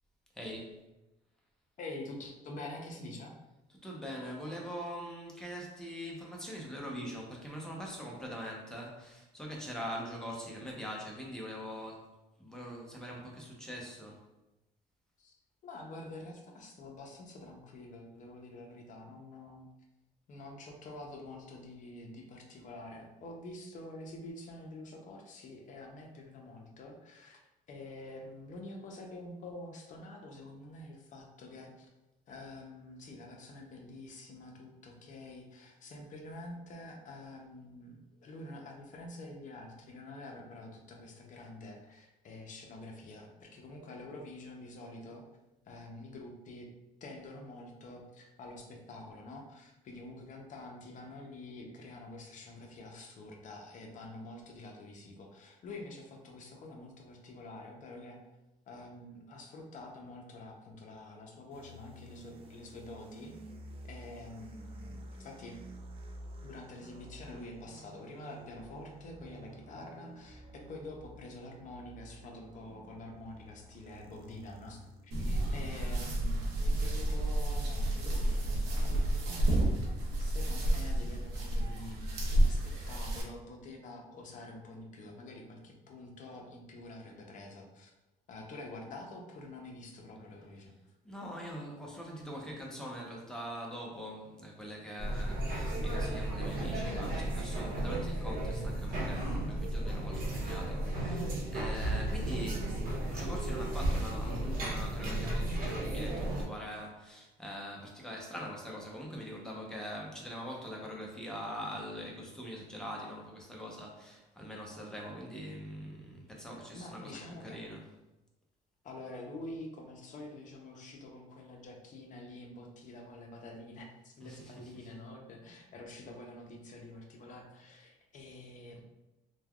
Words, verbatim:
Ehi, Ehi, tutto bene? Che si dice? tutto bene? Volevo mm, chiederti informazioni sull'Eurovision perché me lo sono perso completamente. So che c'era Lucio Corsi che a me piace, quindi volevo, volevo sapere un po' che è successo. Ma guarda, in realtà è stato abbastanza tranquillo, devo dire la verità, non, non ci ho trovato molto di, di particolare. Ho visto l'esibizione di Lucio Corsi e a me è piaciuta molto. E l'unica cosa che è un po' stonato, secondo me, è il fatto che ehm, sì, la canzone è bellissima, tutto ok, semplicemente ehm, lui, non- a differenza degli altri, non aveva preparato tutta questa grande eh, scenografia, perché comunque all'Eurovision di solito ehm, i gruppi tendono molto allo spettacolo, no? Quindi comunque i cantanti vanno lì, creano questa scenografia assurda e vanno molto di lato visivo. Lui invece ha fatto questa cosa molto particolare, ovvero che ehm, ha sfruttato molto la, appunto, la, la sua voce, ma anche le sue, le sue doti. Ehm, infatti, durante l'esibizione lui è passato prima dal pianoforte, poi alla chitarra e poi dopo ha preso l'armonica e ha suonato un po' con l'armonica stile Bob Dylan. E mi è piaciuto, insomma, che devo dire, una delle cose molto secondo me a livello appunto di, di spettacolo poteva osare un po' di più e magari qualche punto in più l'avrebbe preso. Eh, tu l'hai guardato oppure non hai visto proprio l'Eurovision? No, io ho solo sentito qualche canzone in realtà dopo, eh, quelle che mi consigliavano dei miei amici, ma mi sono perso completamente il contesto anche perché quei giorni ero molto impegnato. Eh, quindi Lucio Corsi non ha fatto una, una coreografia molto in particolare, eh, particolare strana questa cosa. Comunque mi ricordavo che ci teneva molto la coreografia ai costumi esagerati, no? Un po' questa cosa, almeno a Sanremo, quindi mm, pensavo facesse Ma una cosa più diciamo che carina. allora lui come al solito diciamo è uscito con quella giacchina lì imbottita con le patatine sulle spalline, no? Che era uscita quella notizia di particolare. E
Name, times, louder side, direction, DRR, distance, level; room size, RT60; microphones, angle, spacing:
voice 1, 0.3-0.8 3.7-12.1 12.4-14.2 91.0-102.7 103.0-117.9 124.2-124.9, equal, 5° left, -2 dB, 0.6 m, -43 dB
voice 2, 1.8-3.3 15.2-15.3 15.6-19.7 20.3-31.9 32.3-45.2 45.7-46.7 47.0-58.2 58.7-63.3 63.9-65.6 66.4-79.8 80.2-87.9 88.3-90.7 116.7-117.6 118.8-128.8, left 2 dB, 50° left, 1 dB, 0.6 m, -47 dB
sound 1, 61.5-75.2, right 1 dB, 35° right, 0.4 m, -50 dB
sound 2, 75.1-83.2, right 1 dB, 85° right, 0.7 m, -30 dB
sound 3, 95.0-106.4, right 1 dB, 60° right, 0.9 m, -34 dB
3.2 x 2.2 x 2.3 m, 0.99 s
cardioid pair, 110°, 17 cm